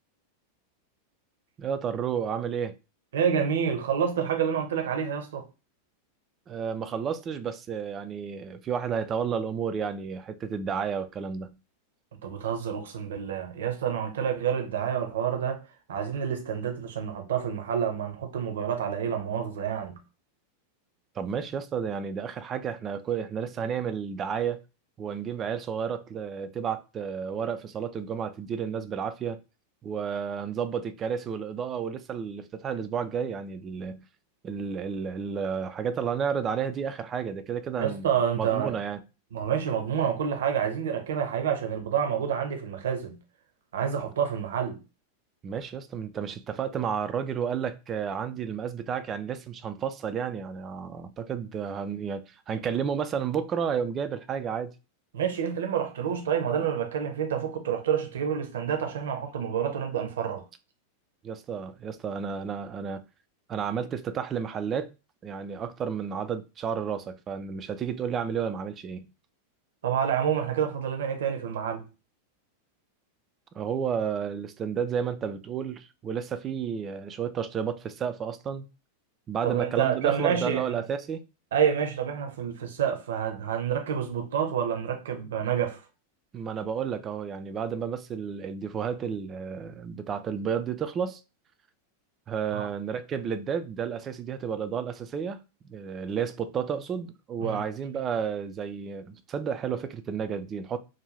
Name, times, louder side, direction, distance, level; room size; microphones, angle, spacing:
voice 1, 1.6-2.8 6.5-11.6 21.2-24.6 25.0-29.4 29.8-34.0 34.4-38.1 38.4-39.0 45.4-54.7 61.2-63.0 63.5-64.9 65.2-69.1 73.5-78.6 79.3-81.2 86.3-91.2 92.3-95.4 95.7-100.8, right 7 dB, 25° right, 0.3 m, -31 dB
voice 2, 3.1-5.4 12.2-15.6 15.9-20.0 37.8-38.8 39.3-43.2 43.7-44.8 55.1-60.4 69.8-71.9 79.4-80.8 81.5-85.8 92.5-92.7 97.4-97.6, right 8 dB, 60° right, 0.7 m, -28 dB
2.5 x 2.2 x 3.1 m
figure-of-eight pair, 90°, 0 cm